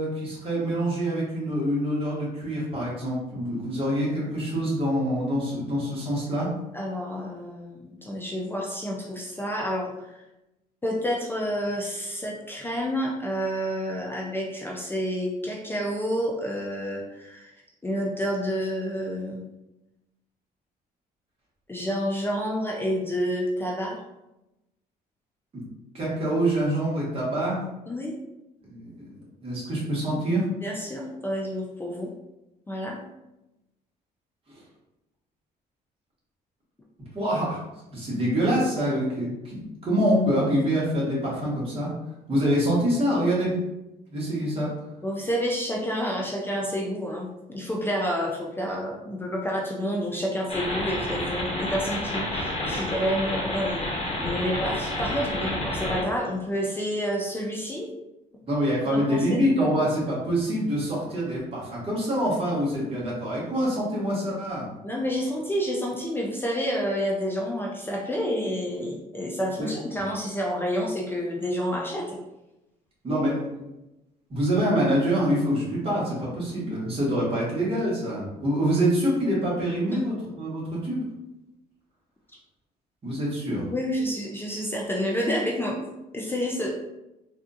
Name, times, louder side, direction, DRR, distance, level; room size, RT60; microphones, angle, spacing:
voice 1, 0.0-6.5 25.5-25.6 25.9-27.6 28.7-29.1 29.4-30.5 34.5-34.6 37.1-37.6 37.9-41.9 42.3-43.5 44.1-44.7 58.5-64.7 69.6-69.7 73.0-73.7 74.3-81.0 83.0-83.6, equal, 35° right, -6 dB, 1.5 m, -25 dB
voice 2, 6.7-10.2 10.8-17.5 17.8-19.4 21.7-24.0 27.9-28.1 30.6-32.1 32.7-33.0 45.0-57.9 58.8-59.4 64.8-72.2 79.9-80.0 83.7-85.8 86.1-86.7, equal, 15° left, -2 dB, 0.4 m, -29 dB
sound 1, 50.5-56.0, left 1 dB, 35° left, 1.1 m, -30 dB
3.4 x 2.6 x 2.4 m, 0.94 s
cardioid pair, 110°, 17 cm